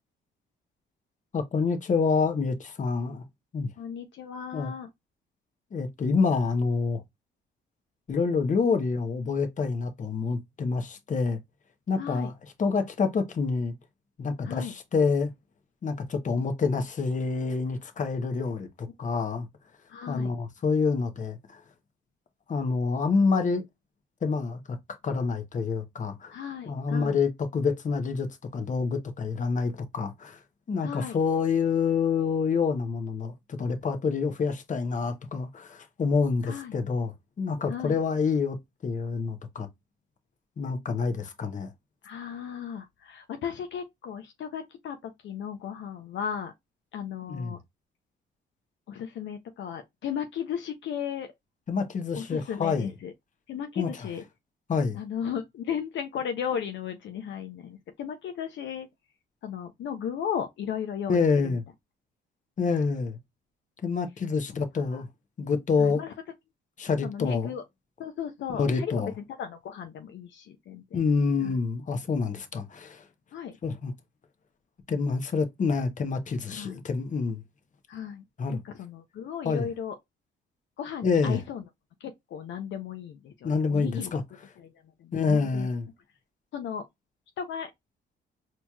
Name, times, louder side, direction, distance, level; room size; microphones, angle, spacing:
voice 1, 1.3-3.2 3.5-3.7 4.5-4.7 5.7-7.0 8.1-11.4 11.9-12.3 12.6-13.7 14.2-15.3 15.8-19.5 20.1-21.6 22.5-23.6 24.2-24.8 25.0-26.3 26.7-28.3 28.5-30.4 30.7-38.6 38.8-39.7 40.6-41.7 47.3-47.5 51.7-52.9 53.8-53.9 54.7-55.0 61.1-61.6 62.6-63.2 63.8-65.1 65.4-66.0 66.8-67.5 68.6-69.1 70.9-73.0 73.6-73.9 74.9-77.4 78.4-78.6 79.4-79.7 81.0-81.4 83.4-84.2 85.1-85.8, left 5 dB, 40° left, 0.8 m, -27 dB
voice 2, 3.8-4.9 12.0-12.3 14.4-14.8 19.9-20.3 26.3-27.2 30.8-31.2 36.4-36.8 37.7-38.0 42.0-46.5 46.9-47.6 48.9-51.3 52.1-53.1 53.5-54.2 54.9-58.9 59.4-61.6 62.7-62.9 64.7-65.0 65.8-66.1 67.0-67.6 68.0-71.0 71.4-71.6 73.3-73.5 76.5-76.8 77.9-78.2 78.5-80.0 80.8-81.6 82.0-84.1 84.6-84.7 85.0-85.7 86.5-86.8 87.4-87.7, left 8 dB, 70° left, 0.6 m, -35 dB
4.3 x 2.9 x 2.3 m
cardioid pair, 90°, 20 cm